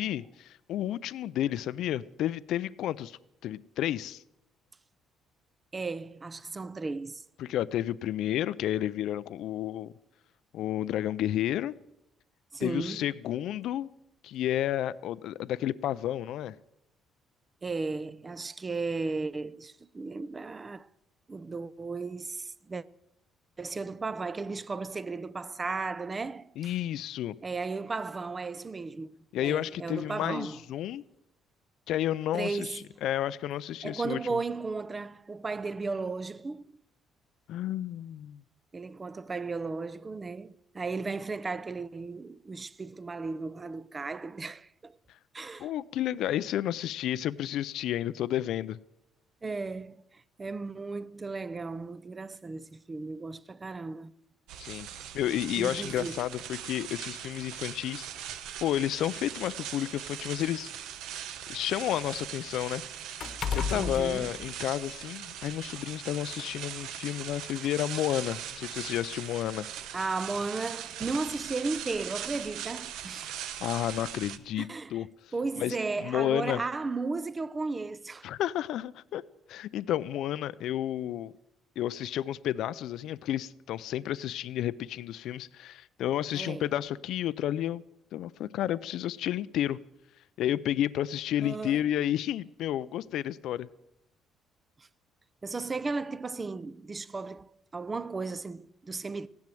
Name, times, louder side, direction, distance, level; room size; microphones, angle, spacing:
voice 1, 0.0-4.2 7.4-9.9 10.5-11.7 12.6-13.9 14.2-16.5 26.6-27.4 29.3-31.0 31.9-34.4 37.5-38.4 45.6-48.8 54.6-58.1 58.6-60.7 61.5-62.8 63.5-69.7 73.6-75.1 75.6-76.6 78.2-79.2 79.5-81.3 81.8-87.8 88.1-89.8 90.4-93.7, left 12 dB, 70° left, 0.5 m, -31 dB
voice 2, 5.7-7.2 12.5-13.0 17.6-20.9 21.3-22.8 23.6-26.7 27.4-30.6 32.3-32.9 33.8-36.7 38.7-45.0 45.3-45.7 49.4-54.1 55.6-56.2 63.7-64.3 69.9-73.3 74.6-75.0 75.3-78.3 86.3-86.7 91.4-91.8 94.8-94.9 95.4-99.3, right 3 dB, 20° right, 0.5 m, -35 dB
sound 1, 54.5-74.4, right 10 dB, 80° right, 0.9 m, -40 dB
College door close, 56.4-56.6 57.6-57.7 58.2-58.3 59.2-61.2 61.6-65.0 65.4-65.6, left 6 dB, 45° left, 1.1 m, -37 dB
16.0 x 10.5 x 7.7 m
cardioid pair, 150°, 0 cm